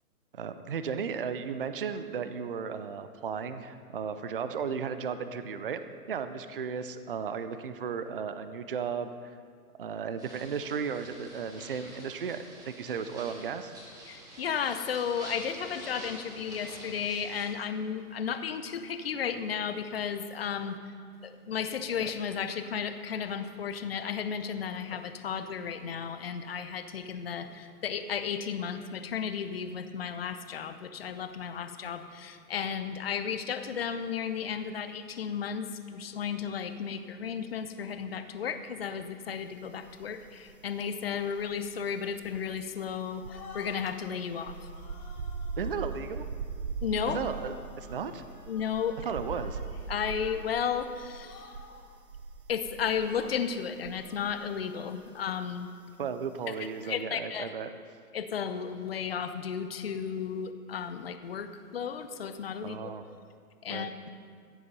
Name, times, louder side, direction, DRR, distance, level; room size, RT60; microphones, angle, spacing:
voice 1, 0.3-9.4 9.8-13.7 45.6-46.2 47.1-48.2 49.0-49.6 56.0-57.7 62.6-63.0 63.7-63.9, right 6 dB, 40° right, 11 dB, 0.5 m, -35 dB
sound 1, 10.2-17.5, right 1 dB, 10° right, 1.2 m, -47 dB
voice 2, 14.1-20.8 21.2-44.7 46.8-47.2 48.5-49.0 49.9-51.6 52.5-55.7 56.5-57.5 58.1-62.9 63.6-64.1, left 7 dB, 40° left, 10 dB, 0.7 m, -34 dB
sound 2, 39.8-40.6 40.9-54.4 54.7-54.9, right 4 dB, 80° right, 1.3 m, -40 dB
sound 3, 42.2-42.9 43.2-44.0 44.6-46.1 46.9-50.5 50.7-50.9 51.2-51.9 52.8-53.4 53.9-55.3, left 3 dB, 65° left, 2.7 m, -52 dB
14.5 x 8.5 x 5.3 m, 2.1 s
hypercardioid pair, 150°, 46 cm